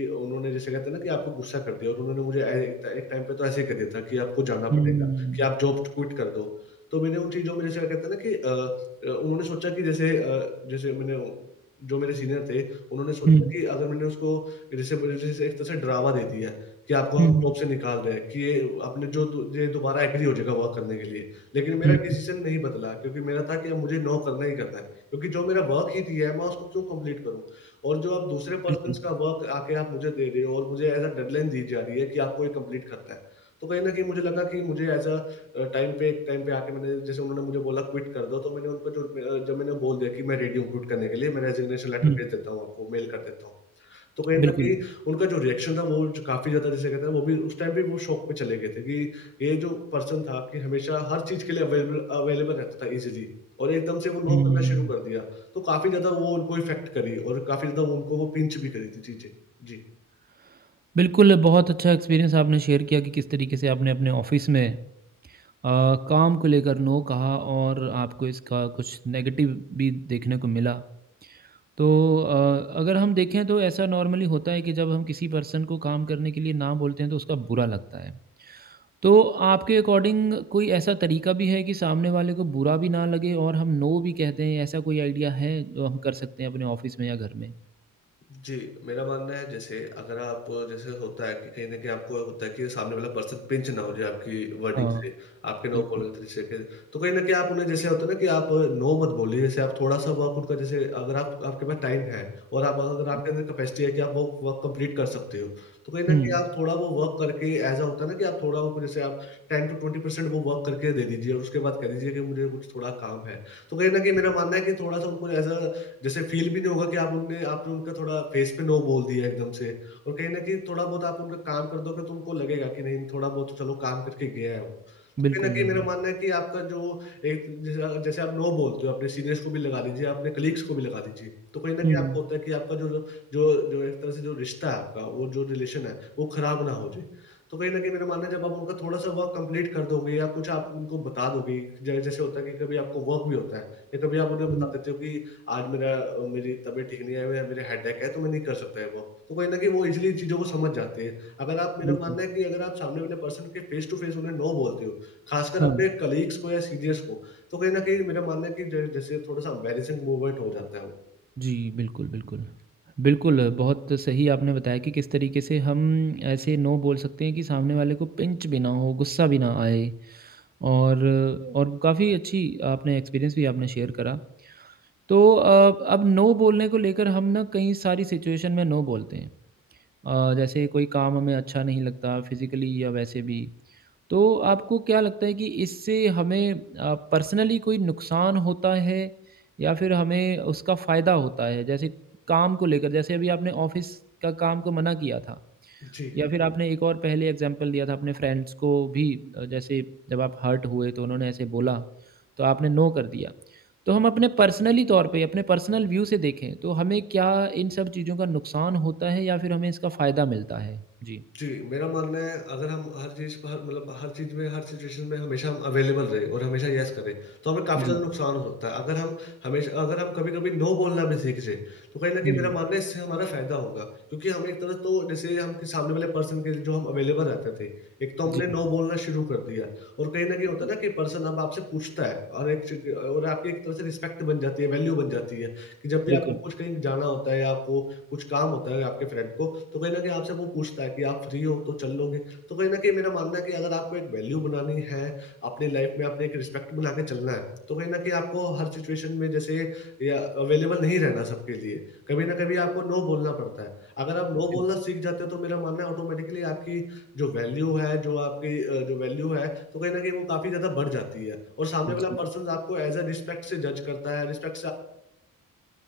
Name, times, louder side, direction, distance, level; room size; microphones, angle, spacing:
voice 1, 0.0-4.9 5.3-6.5 6.9-8.7 9.0-11.3 11.8-16.5 16.9-24.8 25.1-33.2 33.6-43.5 43.8-53.3 53.6-59.3 59.6-59.8 88.3-102.3 102.5-125.0 125.3-131.3 131.6-143.6 144.0-149.0 149.3-160.9 195.8-196.1 211.3-223.9 224.1-227.7 228.0-247.4 247.7-251.8 252.1-253.7 254.0-264.7, left 3 dB, 35° left, 4.1 m, -28 dB
voice 2, 4.7-5.4 13.2-13.5 17.2-17.5 21.8-22.0 28.7-29.0 42.0-42.2 44.4-44.7 54.3-54.9 60.9-64.8 65.6-70.8 71.3-71.4 71.8-78.1 78.5-78.8 79.0-87.5 94.7-95.0 95.7-95.8 106.1-106.4 125.2-125.8 131.8-132.2 144.5-144.7 151.8-152.2 155.6-155.8 161.4-162.5 163.0-174.2 174.5-174.7 175.1-179.3 180.0-183.5 184.1-189.1 189.6-191.9 192.3-195.3 196.1-201.8 202.4-203.3 203.9-211.2 217.8-218.0 222.2-222.5 228.3-228.4 236.1-236.4 261.9-262.0, right 5 dB, 30° right, 0.8 m, -23 dB
22.5 x 11.5 x 4.0 m
cardioid pair, 80°, 33 cm